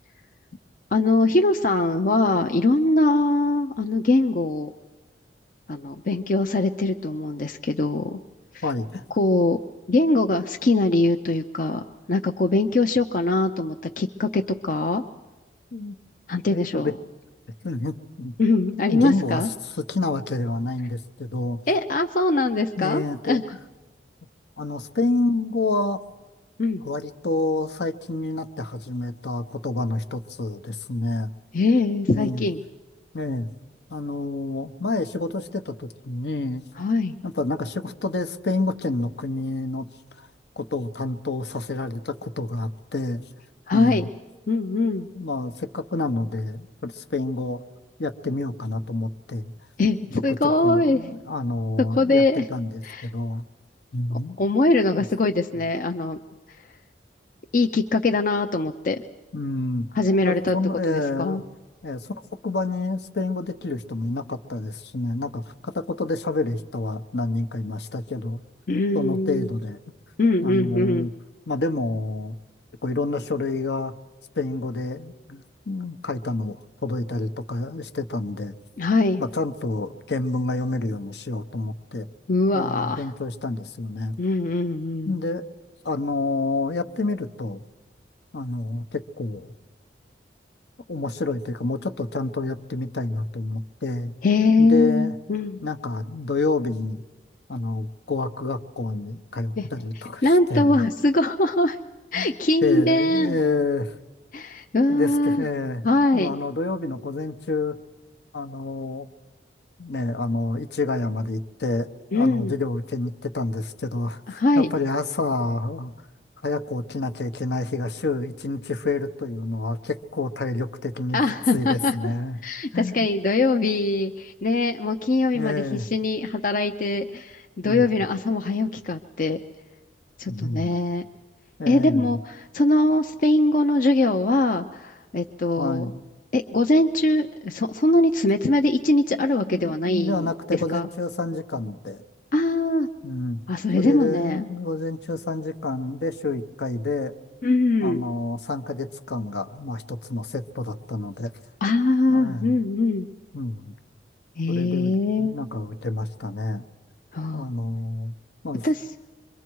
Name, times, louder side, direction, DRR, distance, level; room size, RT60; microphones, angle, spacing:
voice 1, 0.9-4.7 5.7-8.2 8.5-8.6 9.2-9.6 9.9-11.8 12.1-15.0 16.3-16.9 18.4-19.5 21.7-23.4 26.6-26.8 31.5-32.6 36.8-37.2 43.7-44.1 44.5-45.1 49.8-51.0 52.0-52.5 52.8-53.1 54.4-56.2 57.5-59.0 60.0-60.6 60.9-61.4 68.7-69.5 70.2-71.1 78.8-79.2 82.3-83.0 84.2-85.1 94.2-95.6 99.6-99.7 100.2-101.8 102.1-103.4 104.3-105.5 105.8-106.4 112.1-112.5 114.3-114.7 121.1-121.9 122.4-129.4 130.2-131.0 131.7-135.8 136.3-140.3 140.7-140.9 142.3-142.9 143.5-144.5 147.4-148.0 151.6-153.1 154.4-155.4 157.1-157.5 158.6-158.8, left 2 dB, 45° left, 5 dB, 0.6 m, -22 dB
voice 2, 8.6-9.0 15.7-16.0 16.5-16.9 17.6-18.3 18.9-21.6 22.8-23.4 24.6-26.0 26.8-31.3 32.1-32.4 33.1-33.5 33.9-36.6 37.2-39.9 40.2-40.3 40.6-43.2 43.7-44.0 45.1-47.6 48.0-49.5 50.6-53.4 53.9-54.4 54.9-55.1 59.3-59.9 60.2-61.4 61.8-68.4 68.9-69.8 70.4-71.1 71.5-72.4 72.8-73.9 74.3-78.5 79.2-82.1 82.5-84.2 85.1-85.4 85.8-87.6 88.3-89.5 90.9-94.1 94.6-95.1 95.6-97.0 97.5-100.8 102.1-102.3 102.6-103.9 104.9-105.8 106.1-107.8 108.3-109.1 109.8-115.9 116.4-121.2 121.5-122.4 122.7-123.1 125.3-125.9 127.6-127.8 130.3-130.8 131.6-132.2 135.6-136.0 139.4-142.0 143.0-143.4 143.7-147.1 147.8-151.3 152.1-152.5 153.3-153.7 154.5-154.9 155.2-156.6 157.3-158.1 158.4-158.6, left 2 dB, 70° left, 9 dB, 0.9 m, -28 dB
26.0 x 23.0 x 4.7 m, 1.2 s
head